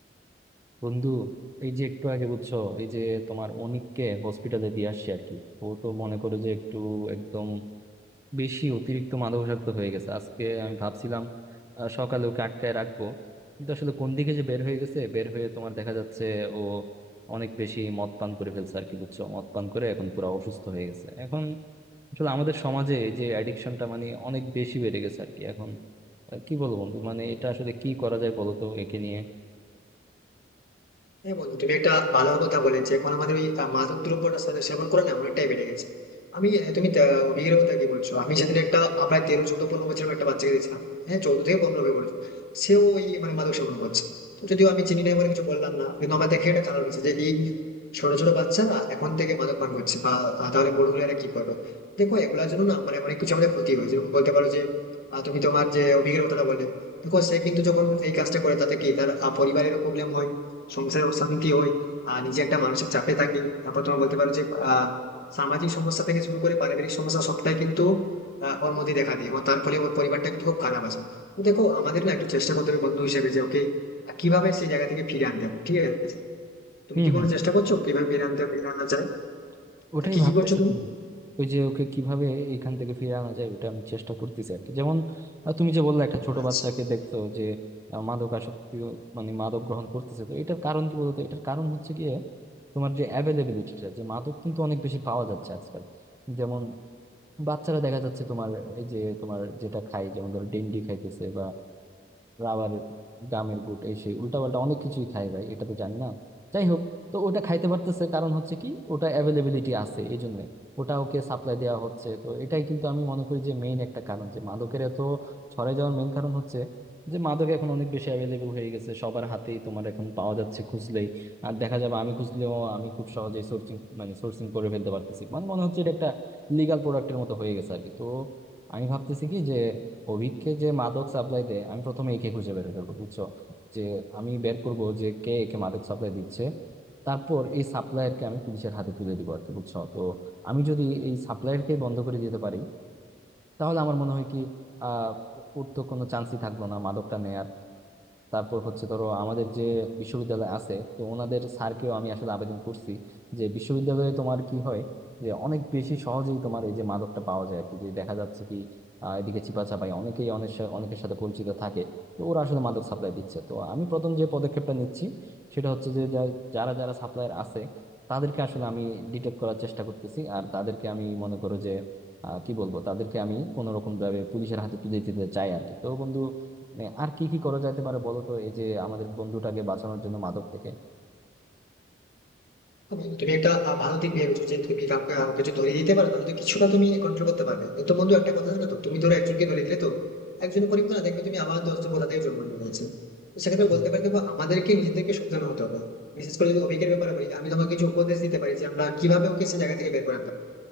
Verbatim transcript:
বন্ধু, এই যে একটু আগে বুঝছো, এই যে তোমার অনিককে হসপিটালে দিয়ে আসছি আর কি। ও তো মনে করে যে একটু একদম বেশি অতিরিক্ত মাদকাসক্ত হয়ে গেছে। আজকে আমি ভাবছিলাম আহ, সকালে ওকে আটকায় রাখবো, কিন্তু আসলে কোন দিকে যে বের হয়ে গেছে, বের হয়ে তোমার দেখা যাচ্ছে ও অনেক বেশি মদ পান করে ফেলছে আর কি। বুঝছো, মদ পান করে এখন পুরো অসুস্থ হয়ে গেছে। এখন আসলে আমাদের সমাজে এই যে অ্যাডিকশনটা মানে অনেক বেশি বেড়ে গেছে আর কি এখন। আহ, কি বলবো বন্ধু, মানে এটা আসলে কি করা যায় বলো তো একে নিয়ে। হ্যাঁ বন্ধু, তুমি একটা ভালো কথা বলেছো। এখন আমাদের ওই আহ, মাদক দ্রব্যটা সে- সেবন করে না অনেকটাই বেড়ে গেছে। আমি আহ, তুমি তা- অভিজ্ঞের কথা কি বলছো? আমি সেদিন একটা আহ, প্রায় তেরো চোদ্দ পনেরো বছরের একটা বাচ্চাকে দেখছিলাম। হ্যাঁ, চৌদ্দ থেকে পনেরো হবে বলছো। সেও ওই মানে মাদক সেবন করছে। তো যদিও আমি চিনি নাই বলে কিছু বললাম না, কিন্তু আমার দেখে এটা খারাপ লাগছে যে এই ছোট ছোট বাচ্চারা এখন থেকে মাদক পান করছে, বা আহ, তাহলে বড় হলে এরা কি করবে? দেখো, এগুলোর জন্য না মানে অনেক কিছু আমাদের ক্ষতি হয়। যেরকম বলতে পারো যে আহ, তুমি তোমার যে অভিজ্ঞের কথাটা বলে, দেখো সে কিন্তু যখন এই কাজটা করে তাতে কি তার আহ, পরিবারেরও প্রবলেম হয়, সংসারের অশান্তি হয়, আর নিজে একটা মানসিক চাপে থাকে। তারপর তোমার বলতে পারো যে আহ সামাজিক সমস্যা থেকে শুরু করে পারিবারিক সমস্যা সবটাই কিন্তু আহ, ওর মধ্যে দেখা দিই, এবং তার ফলে ওর পরিবারটা একটু খুব খারাপ আছে। তো দেখো, আমাদের না একটু চেষ্টা করতে হবে বন্ধু হিসেবে যে ওকে কিভাবে সেই জায়গা থেকে ফিরে আনতে হবে। ঠিক আছে, তুমি হুম কি কোনো হুম। চেষ্টা করছো কিভাবে ফিরে আনতে হবে, ফিরে আনা যায়? ওটাই কি কি করছো ভাবতেছি। তুমি? ওই যে ওকে কিভাবে এখান থেকে ফিরে আনা যায় ওটা আমি চেষ্টা করতেছি আর কি। যেমন আহ, তুমি যে বললে একটা ছোট আচ্ছা। বাচ্চাকে দেখতো যে আহ, মাদক আসক্তি, মানে মাদক গ্রহণ করতেছে। তো এটার কারণ কি বলতো? এটার কারণ হচ্ছে গিয়ে তোমার যে অ্যাভেলেবিলিটিটা, যে মাদক কিন্তু অনেক বেশি পাওয়া যাচ্ছে আজকাল। যেমন বাচ্চারা দেখা যাচ্ছে তোমার এই যে তোমার যেটা খায়, যেমন ধরো ডেন্ডি খাইতেছে বা রাবার, গামের বুট, এই সেই উল্টাপাল্টা অনেক কিছুই খায় ভাই, এটা তো জানি না। যাই হোক, তো ওটা খাইতে পারতেছে কারণ হচ্ছে কি ওটা অ্যাভেলেবিলিটি আছে, এই জন্যই ওটা ওকে সাপ্লাই দেওয়া হচ্ছে। তো এটাই কিন্তু আমি মনে করি যে মেইন একটা কারণ, যে মাদকের এত ছড়াই যাওয়ার মেইন কারণ হচ্ছে যে মাদক এখন অনেক বেশি অ্যাভেলেবল হয়ে গেছে, সবার হাতেই তোমার এখন পাওয়া যাচ্ছে খুঁজলেই। আর দেখা যাবে আমি খুঁজলেও আমি খুব সহজেই সোর্সিং মানে সোর্সিং করে ফেলতে পারতেছি। মানে মনে হচ্ছে এটা একটা লিগাল প্রোডাক্টের মতো হয়ে গেছে আর কি। তো আমি ভাবতেছি কি যে অভিককে যে মাদক সাপ্লাই দেয়, আমি প্রথমে একে খুঁজে বের করবো। বুঝছো, যে আমি বের করব যে কে একে মাদক সাপ্লাই দিচ্ছে। তারপর এই সাপ্লায়ারকে আমি পুলিশের হাতে তুলে দিব আর কি। বুঝছো, তো আমি যদি এই সাপ্লায়ারকে বন্ধ করে দিতে পারি, তাহলে আমার মনে হয় কি আহ ওর তো কোনো চান্সই থাকলো না মাদকটা নেয়ার। তারপর হচ্ছে ধরো আমাদের যে বিশ্ববিদ্যালয় আছে, তো ওনাদের স্যারকেও আমি আসলে আবেদন করছি যে বিশ্ববিদ্যালয়ে তোমার কি হয় যে অনেক বেশি সহজেই তোমার এই যে মাদকটা পাওয়া যায় আর কি। যে দেখা যাচ্ছে কি আহ, এদিকে চিপাচাপাই অনেকেই অনেক সা- অনেকের সাথে পরিচিত থাকে, তো ওরা আসলে মাদক সাপ্লাই দিচ্ছে। তো আমি প্রথম যে পদক্ষেপটা নিচ্ছি সেটা হচ্ছে যে যা- যারা যারা সাপ্লায়ার আছে তাদেরকে আসলে আমি ডিটেক্ট করার চেষ্টা করতেছি। আর তাদেরকে আমি মনে করো যে আহ, কি বলবো, তাদেরকে আমি কোনো রকম ভাবে পুলিশের হাতে তুলে দিতে চাই আর কি। তো বন্ধু, মানে আর কি কি করা যেতে পারে বলো তো এই যে আমাদের বন্ধুটাকে বাঁচানোর জন্য মাদক থেকে। তবে তুমি একটা আহ, ভালো দিক ভেবেছো যে তুমি কাউকে আহ, কিছু ধরিয়ে দিতে পারো, তাহলে তো কিছুটা তুমি কন্ট্রোল করতে পারবে। কিন্তু বন্ধু, একটা কথা জানো তো, তুমি ধরো একজনকে ধরে দিলে, তো একজন পরীক্ষা না দেখবে তুমি আবার দশজন কোথা থেকে জন্ম নিয়েছে। তো সেক্ষেত্রে বলতে পারি দেখো, আমাদেরকে নিজেদেরকে সাবধান হতে হবে। বিশেষ করে যদি অভিজ্ঞের ব্যাপারে বলি, আমি তোমাকে কিছু উপদেশ দিতে পারি যে আমরা কিভাবে ওকে সে জায়গা থেকে বের করে আনতে পারি।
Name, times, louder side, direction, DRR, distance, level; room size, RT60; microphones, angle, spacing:
voice 1, 0.8-1.3 1.6-7.6 8.3-11.3 11.8-13.1 13.6-16.8 17.3-21.6 22.1-25.8 26.3-29.3 76.9-77.3 79.9-80.3 80.7-80.9 81.4-87.6 87.9-92.2 92.7-95.9 96.3-96.7 97.4-101.5 102.4-102.8 103.2-106.2 106.5-106.8 107.1-110.5 110.8-116.7 117.1-126.2 126.5-128.3 128.7-129.8 130.1-133.3 133.7-136.5 137.1-140.1 140.4-142.7 143.6-144.5 144.8-145.2 145.5-147.5 148.3-153.0 153.3-154.9 155.2-158.7 159.0-161.9 162.2-165.1 165.5-167.7 168.1-171.8 172.2-176.3 176.7-180.8 193.7-193.8, right 1 dB, 15° right, 9 dB, 0.8 m, -30 dB
voice 2, 31.2-35.8 36.3-42.2 42.5-44.1 44.4-47.6 47.9-51.6 52.0-54.8 55.1-60.4 60.7-64.9 65.3-68.1 68.4-71.1 71.4-73.8 74.1-76.2 76.9-79.1 80.1-80.8 86.5-86.6 182.9-190.0 190.4-193.0 193.3-195.9 196.1-200.3, left 2 dB, 55° left, 7 dB, 1.6 m, -24 dB
29.0 x 17.0 x 8.8 m, 2.4 s
head